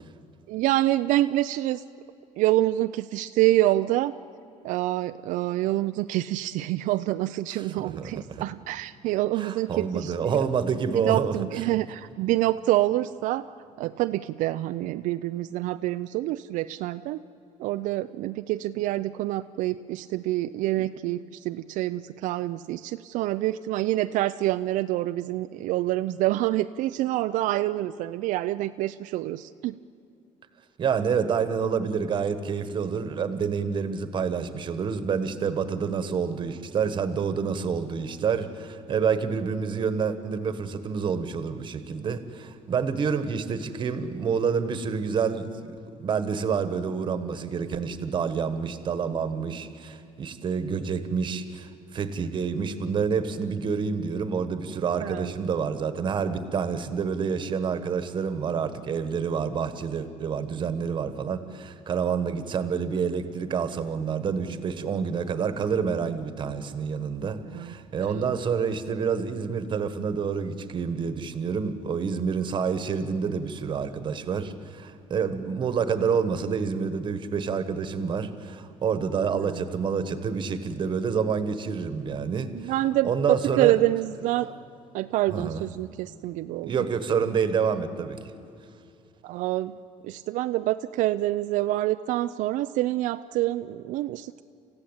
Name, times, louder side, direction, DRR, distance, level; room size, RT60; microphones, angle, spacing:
voice 1, 0.5-1.8 2.4-4.1 4.6-10.4 11.0-13.5 13.8-17.2 17.6-29.8 55.0-55.3 67.5-68.3 79.3-79.6 82.5-84.5 84.9-86.7 89.2-89.7 90.0-94.4, right 15 dB, 80° right, 10 dB, 0.5 m, -27 dB
voice 2, 7.5-8.4 9.4-11.4 30.8-82.7 83.0-83.8 85.3-85.6 86.6-88.3, right 6 dB, 40° right, 11 dB, 1.4 m, -28 dB
28.5 x 15.5 x 8.9 m, 2.6 s
cardioid pair, 150°, 13 cm